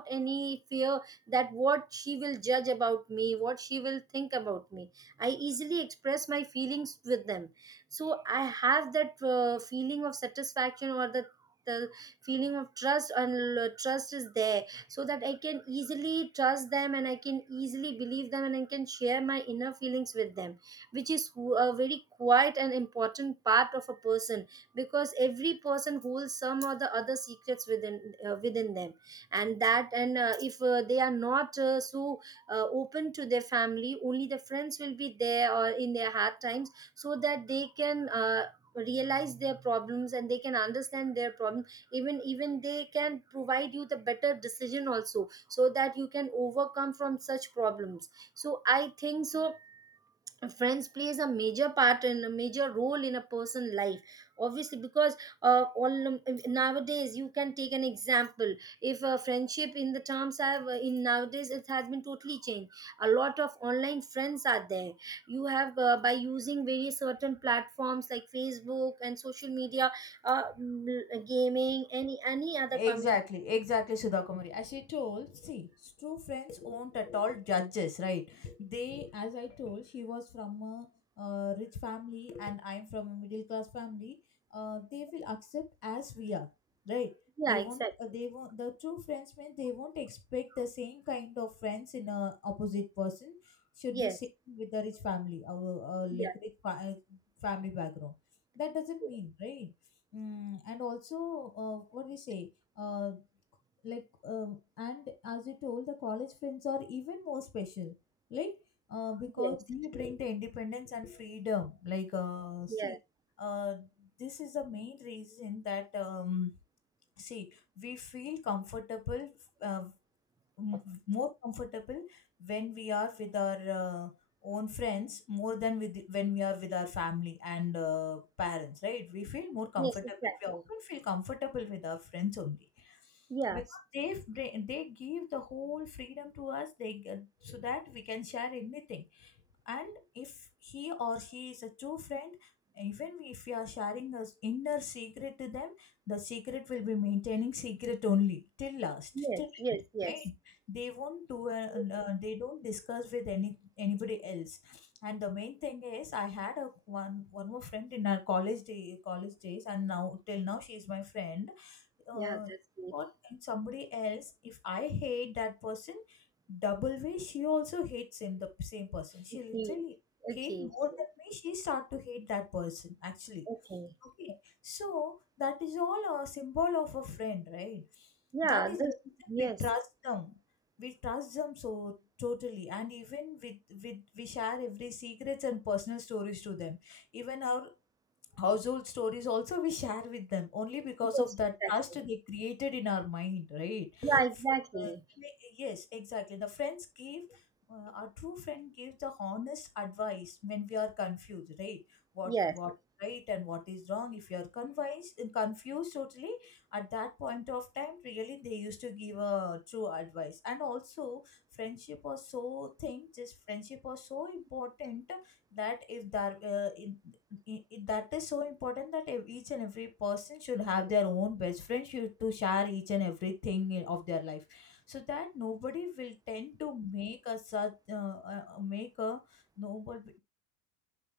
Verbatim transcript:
any fear that what she will judge about me, what she will think about me. I easily express my feelings with them. So I have that uh, feeling of satisfaction, or the the feeling of trust, and uh, trust is there, so that I can easily trust them, and I can easily believe them, and I can share my inner feelings with them, which is who- a very quiet and important part of a person, because every person holds some or the other secrets within uh, within them. And that, and uh, if uh, they are not uh, so uh, open to their family, only the friends will be there or in their hard times, so that they can uh, realize their problems, and they can understand their problem. Even even they can provide you the better decision also, so that you can overcome from such problems. So I think so friends plays a major part and a major role in a person life, obviously, because uh, all nowadays you can take an example. If a friendship in the terms have uh, in nowadays, it has been totally changed. A lot of online friends are there. You have uh, by using various certain platforms like Facebook and social media, uh, mm, gaming, any any other community. Exactly, exactly, Sudhakumari. As I told, see, true friends won't at all judges, right? They, as I told, she was from a uh, rich family and I'm from a middle class family. Uh, they will accept as we are, right? Yeah, They won't. Uh, exactly. they won't. The true friends mean they won't expect the same kind of friends in a opposite person. Should be Yes. same with the rich family, or uh, like Yeah. rich fa- uh, family background. That doesn't mean, right? Mm, and also, uh, what we say, uh, like um, and as you told, the college friends are even more special, like uh, because Yes. they bring the independence and freedom, like uh, Yeah. see, uh, this is the main reason that um, see, we feel comfortable, uh, m- more comfortable when we are with our uh, own friends more than with when we are with our family and uh, parents, right? We feel more Yes, comfortable, we exactly. often feel comfortable with our friends only, because Yes. they bring- they give the whole freedom to us, they get- so that we can share anything. And if he or she is a true friend, even if we are sharing a inner secret to them, the secret will be maintaining secret only till last, Yes. till Yes. end, Yes. right? They won't do a, uh, they don't discuss with any anybody else. And the main thing is, I had a one one more friend in our college day college days, and now till now she is my friend. Yeah, uh, that's great. what in somebody else, if I hate that person double way, she also hates him, the same person, she Okay. literally hate Okay. more than me, she start to hate that person actually. Okay. Okay, so that is all a symbol of a friend, right? That Yeah. is the This. reason we Yes. trust them. We trust them so totally, and even with with we share every secrets and personal stories to them. Even our household stories also we share with them, only because of Yes. that trust Exactly. they created in our mind, right? Yeah. F- uh, Exactly. yes, exactly, the friends give, uh, our true friend gives the honest advice when we are confused, right? what Yes. what is right and what is wrong, if you are confused confused totally, at that point of time really they used to give a true advice. And also, friendship was so thing just friendship was so important, that if there uh, in, i- i- that is so important that ev- each and every person should have their own best friend, should to share each and everything in- of their life, so that nobody will tend to make a such uh, uh, make a nobody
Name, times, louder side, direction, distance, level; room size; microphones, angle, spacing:
voice 1, 0.0-11.3 11.7-49.9 50.4-73.1 87.4-87.9 93.9-94.2 96.1-96.3 109.4-109.6 112.7-113.0 129.8-129.9 130.2-130.6 133.3-133.6 149.2-150.2 151.7-151.8 162.1-162.9 169.5-169.8 170.2-170.7 173.5-173.9 178.3-178.9 179.3-179.6 191.1-191.3 191.6-191.7 194.0-195.0 202.3-202.5, right 5 dB, 10° right, 0.4 m, -32 dB
voice 2, 72.7-80.9 81.2-84.2 84.5-86.5 86.9-87.1 87.5-93.4 93.8-94.2 94.5-98.1 98.5-99.7 100.1-102.5 102.8-103.2 103.8-108.0 108.3-108.6 108.9-113.0 113.4-116.5 117.2-119.9 120.6-124.1 124.4-130.0 130.4-133.0 133.5-139.3 139.7-140.3 140.6-142.5 142.8-149.6 150.1-150.3 150.7-162.5 162.9-166.0 166.5-169.9 170.3-173.4 174.0-174.3 174.6-178.1 178.4-178.9 179.4-180.3 180.8-187.7 188.4-194.2 194.7-197.4 197.7-201.8 202.1-202.7 203.0-217.2 217.5-230.2, left 6 dB, 80° left, 1.6 m, -37 dB
10.5 x 4.0 x 3.2 m
hypercardioid pair, 80°, 46 cm